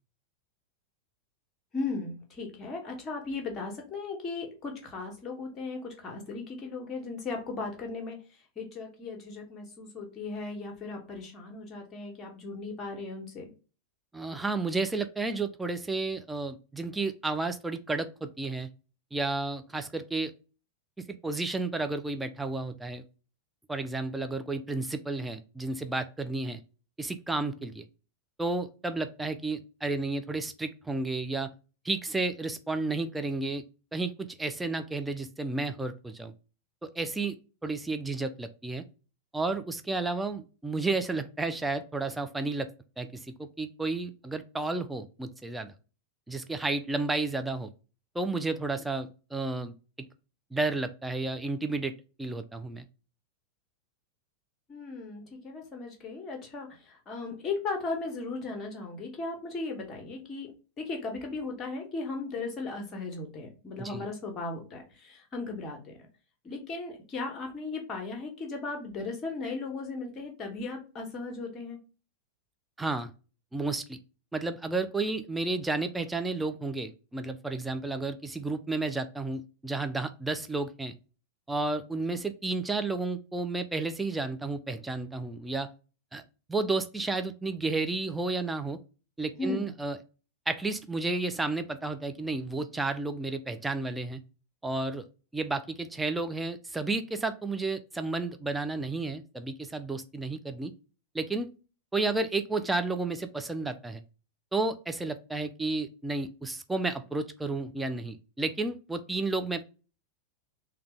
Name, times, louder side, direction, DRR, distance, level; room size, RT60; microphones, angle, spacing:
voice 1, 1.7-8.2 8.6-13.4 54.7-60.5 60.8-65.9 66.4-71.8 89.4-89.7, left 3 dB, 25° left, 3 dB, 1.0 m, -37 dB
voice 2, 14.1-18.7 19.1-20.3 21.0-23.0 23.7-26.6 27.0-27.8 28.4-31.5 31.8-33.6 33.9-36.3 36.8-37.4 37.6-38.8 39.3-42.7 43.0-45.7 46.3-47.7 48.1-49.7 50.5-51.9 52.2-52.8 63.8-64.1 72.8-73.1 73.5-74.0 74.3-80.9 81.5-85.7 86.1-86.2 86.5-88.8 89.2-90.0 90.5-94.2 94.6-95.1 95.3-100.7 101.1-101.5 101.9-104.0 104.5-109.7, right 3 dB, 10° right, 8 dB, 0.4 m, -32 dB
3.7 x 2.3 x 3.2 m, 0.34 s
figure-of-eight pair, 90°, 0 cm